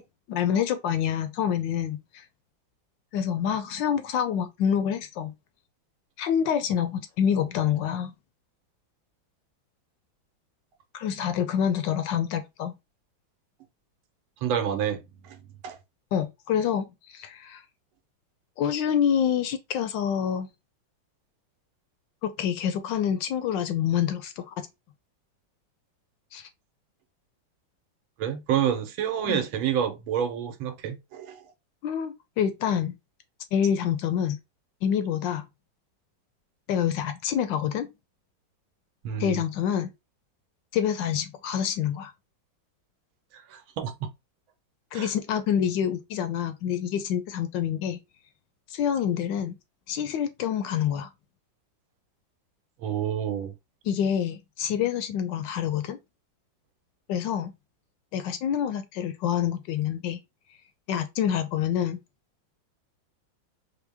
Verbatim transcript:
말만 해줄 거 아니야, 처음에는. 그래서 막 수영복 사고 막 등록을 했어. 한 달 지나고 재미가 없다는 거야. 그래서 다들 그만두더라, 다음 달부터. 한 달 만에. 어, 그래서 꾸준히 시켜서 그렇게 계속하는 친구를 아직 못 만들었어, 아직. 그래? 그러면 수영의 응. 재미가 뭐라고 생각해? 음, 일단 제일 장점은 재미보다 내가 요새 아침에 가거든? 제일 음, 장점은 집에서 안 씻고 가서 씻는 거야. 그게 진, 아, 근데 이게 웃기잖아. 근데 이게 진짜 장점인 게 수영인들은 씻을 겸 가는 거야. 오, 이게 집에서 씻는 거랑 다르거든? 그래서 내가 씻는 거 자체를 좋아하는 것도 있는데, 내가 아침에 갈 거면은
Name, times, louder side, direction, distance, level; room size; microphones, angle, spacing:
voice 1, 0.3-2.2 3.1-5.3 6.2-8.1 10.9-12.7 16.1-17.6 18.6-20.5 22.2-24.5 26.3-26.5 29.2-29.4 31.8-32.9 33.5-34.4 34.8-35.4 36.7-37.9 39.2-39.9 40.7-42.1 44.9-48.0 48.7-49.6 49.9-51.1 53.9-56.0 57.1-57.5 58.1-60.2 60.9-62.0, left 9 dB, 75° left, 1.1 m, -27 dB
voice 2, 14.4-15.4 15.6-15.8 28.2-31.4 39.0-39.4 43.3-44.1 44.9-45.1 52.8-53.5, right 9 dB, 85° right, 1.5 m, -28 dB
4.4 x 2.1 x 3.3 m
omnidirectional pair, 2.2 m